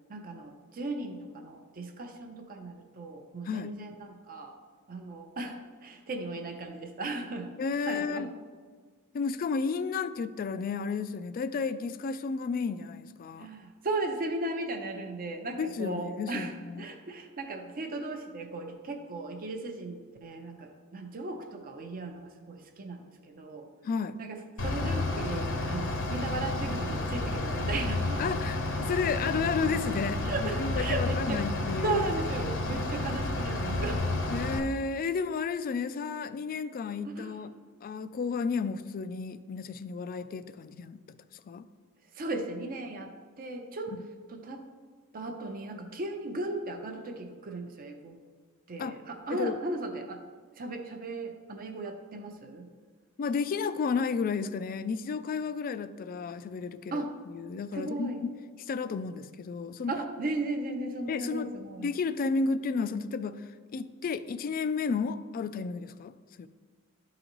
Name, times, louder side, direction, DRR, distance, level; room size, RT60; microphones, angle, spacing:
voice 1, 0.1-4.6 4.9-7.5 7.9-8.3 13.4-23.7 24.2-28.3 30.2-31.5 31.8-34.1 37.0-37.4 42.1-43.9 44.3-44.7 45.1-48.2 48.7-50.2 50.6-52.7 56.9-57.2 57.7-58.2 59.9-61.9, right 2 dB, 40° right, 3 dB, 0.6 m, -36 dB
voice 2, 7.6-8.3 9.1-13.5 15.6-16.8 23.8-24.2 28.2-32.0 34.3-37.5 37.8-41.2 41.5-41.7 43.9-44.0 48.8-49.0 49.3-49.6 53.2-59.9 61.1-61.5 61.8-66.5, left 5 dB, 40° left, 12 dB, 0.3 m, -32 dB
Bus / Idling, 24.6-34.6, left 2 dB, 60° left, 0.8 m, -31 dB
11.5 x 3.9 x 3.0 m, 1.6 s
head